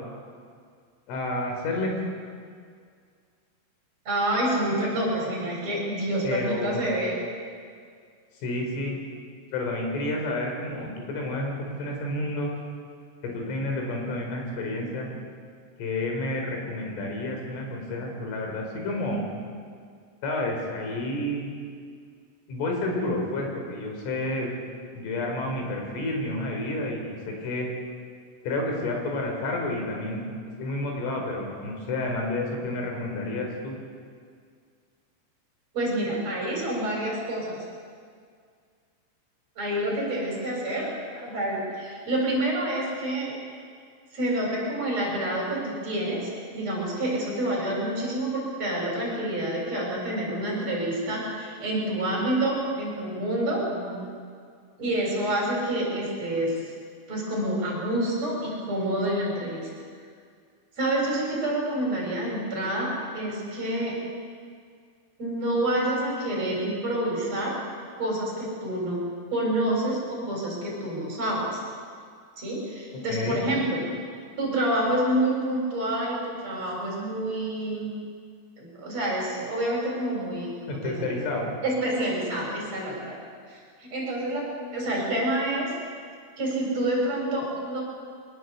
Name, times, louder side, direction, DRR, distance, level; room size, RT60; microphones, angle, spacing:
voice 1, 1.1-1.9 6.2-6.9 8.4-9.0 9.5-12.5 13.2-15.1 15.8-19.2 20.2-21.5 22.5-24.5 24.9-27.7 28.4-30.3 30.6-33.8 73.1-73.4 80.7-81.5, left 2 dB, 85° left, 1 dB, 6.7 m, -30 dB
voice 2, 4.1-7.2 35.7-37.6 39.6-40.9 41.1-43.3 44.1-54.1 54.8-56.6 57.1-59.7 60.8-64.0 65.2-67.6 68.0-69.0 69.3-71.6 72.4-73.8 74.4-77.9 78.6-81.3 81.6-83.2 83.5-85.7 86.4-87.8, right 1 dB, 35° right, -3 dB, 8.0 m, -28 dB
24.0 x 19.5 x 8.3 m, 2.1 s
omnidirectional pair, 5.5 m